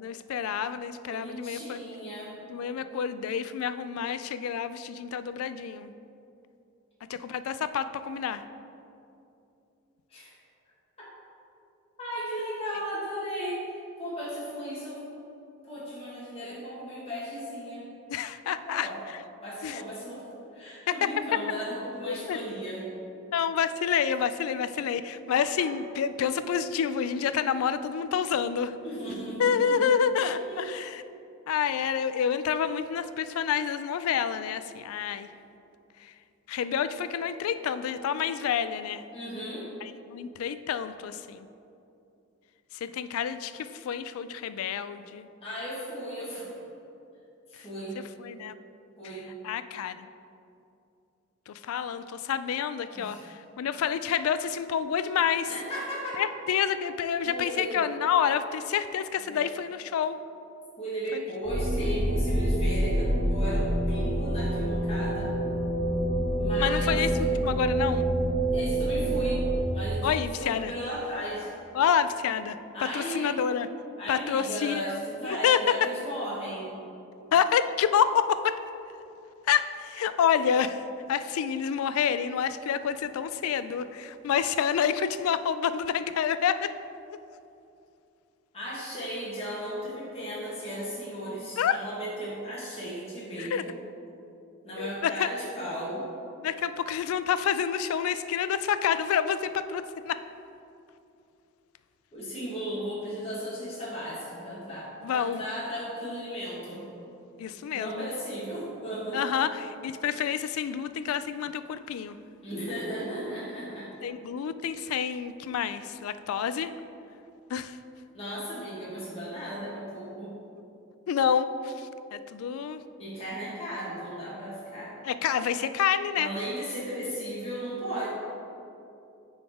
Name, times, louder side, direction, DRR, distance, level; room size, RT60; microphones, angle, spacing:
voice 1, 0.0-1.8 2.5-5.9 7.1-8.4 18.1-19.2 19.6-19.8 20.9-21.0 22.1-22.5 23.3-28.7 29.4-31.0 31.5-35.3 36.0-36.1 36.5-39.0 39.8-41.5 42.8-45.3 48.2-48.5 49.0-50.1 51.5-55.5 56.1-60.2 61.1-61.3 66.6-67.1 67.4-68.0 70.0-70.7 71.7-72.6 72.9-73.7 74.1-75.8 77.3-78.6 79.5-80.8 81.1-86.7 91.6-91.8 93.4-93.6 94.8-95.3 96.4-100.2 105.0-105.4 107.4-108.1 109.1-112.2 114.0-116.7 117.5-117.8 121.1-122.8 125.0-126.3, left 8 dB, 85° left, 13 dB, 0.3 m, -28 dB
voice 2, 1.1-2.3 10.1-10.3 12.0-13.7 14.0-15.0 15.7-17.9 18.6-19.0 19.4-20.2 20.5-22.8 28.8-29.9 30.3-30.6 39.1-39.7 45.4-46.5 47.5-48.0 49.0-49.3 52.9-53.2 55.5-56.2 57.2-57.8 59.3-59.4 60.8-65.3 66.4-67.3 68.5-69.4 69.7-71.5 72.7-73.4 74.0-76.7 88.5-93.8 94.6-96.0 102.1-106.8 107.7-109.5 112.4-113.9 118.1-120.3 123.0-124.9 126.2-128.1, equal, 30° left, -8 dB, 1.4 m, -35 dB
sound 1, 61.4-69.6, right 1 dB, 45° right, 1.4 m, -27 dB
9.6 x 4.0 x 3.5 m, 2.7 s
head